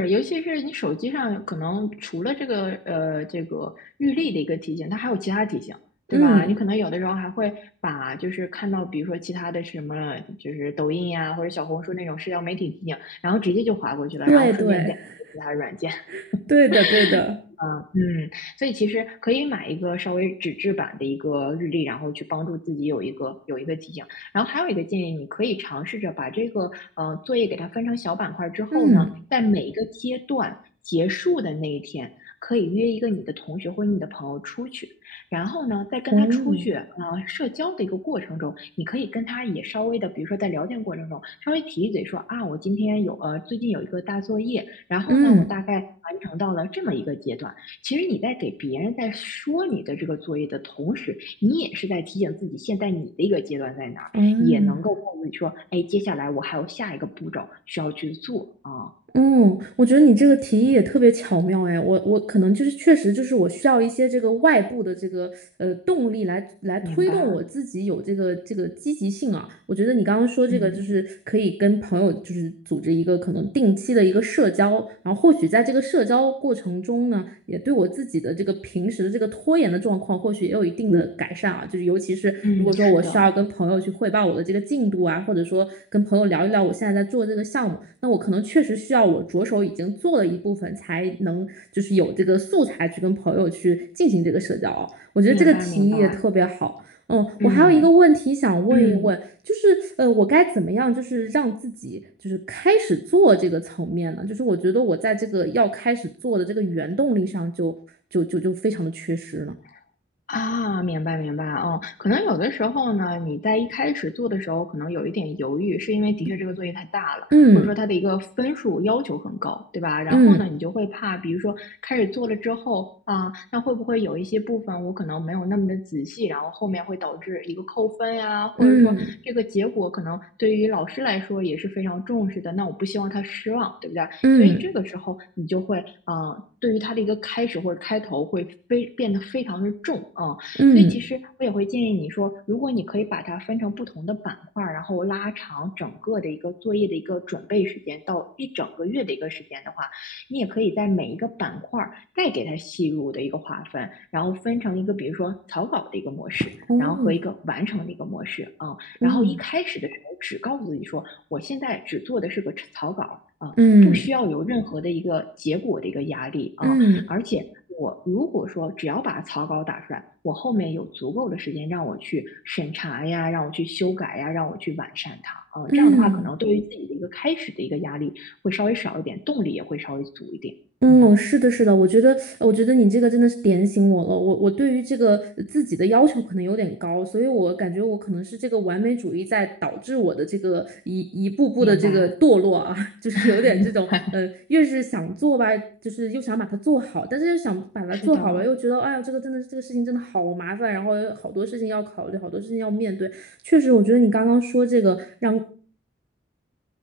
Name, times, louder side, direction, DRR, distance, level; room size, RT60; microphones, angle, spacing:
voice 1, 0.0-5.8 6.1-14.9 15.3-16.1 16.3-16.4 16.7-17.2 17.6-29.1 29.3-30.5 30.9-58.9 66.8-67.4 70.5-70.8 82.4-83.2 95.3-96.2 97.4-97.9 98.7-99.2 109.7-109.8 110.3-117.3 117.5-128.9 129.3-156.5 156.8-163.5 163.8-167.4 167.7-180.5 180.9-181.1 191.6-192.1 193.1-194.1 197.9-198.4, left 3 dB, 45° left, 14 dB, 0.7 m, -26 dB
voice 2, 6.1-6.5 14.3-14.8 16.1-16.2 16.5-17.3 28.7-29.1 36.1-36.7 45.1-45.5 54.1-54.8 59.1-69.4 69.7-85.7 85.9-87.8 88.0-94.9 95.2-96.7 97.1-99.2 99.5-107.7 108.1-109.5 117.3-117.7 120.1-120.4 128.6-129.1 134.2-134.6 140.6-140.9 156.7-157.2 159.0-159.3 163.6-164.0 166.6-167.0 175.7-176.2 180.8-193.9 194.1-205.4, right 2 dB, 55° right, 9 dB, 0.8 m, -19 dB
18.5 x 11.5 x 4.6 m, 0.40 s
head